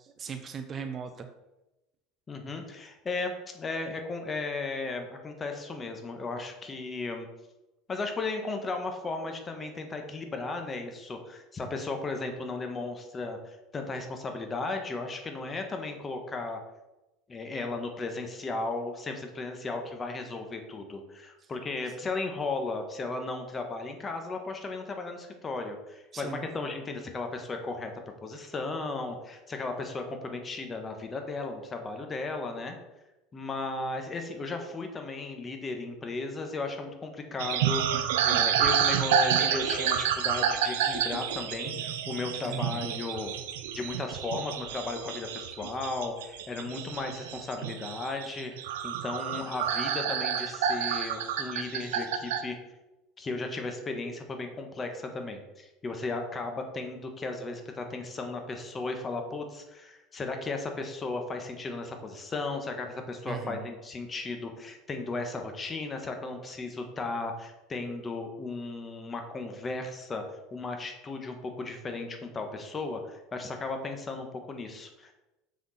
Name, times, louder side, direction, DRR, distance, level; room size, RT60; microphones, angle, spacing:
voice 1, 0.0-1.3 26.1-26.5 42.4-42.8 63.2-63.7, right 7 dB, 35° right, 8 dB, 0.7 m, -38 dB
voice 2, 2.3-7.3 7.9-16.6 17.3-27.9 28.2-32.8 33.3-37.8 38.2-43.3 43.7-48.5 48.8-52.5 53.2-75.1, left 3 dB, 25° left, 5 dB, 1.4 m, -35 dB
sound 1, 37.4-52.4, right 8 dB, 90° right, 0.7 m, -29 dB
7.1 x 6.4 x 4.3 m, 0.98 s
supercardioid pair, 105°, 0 cm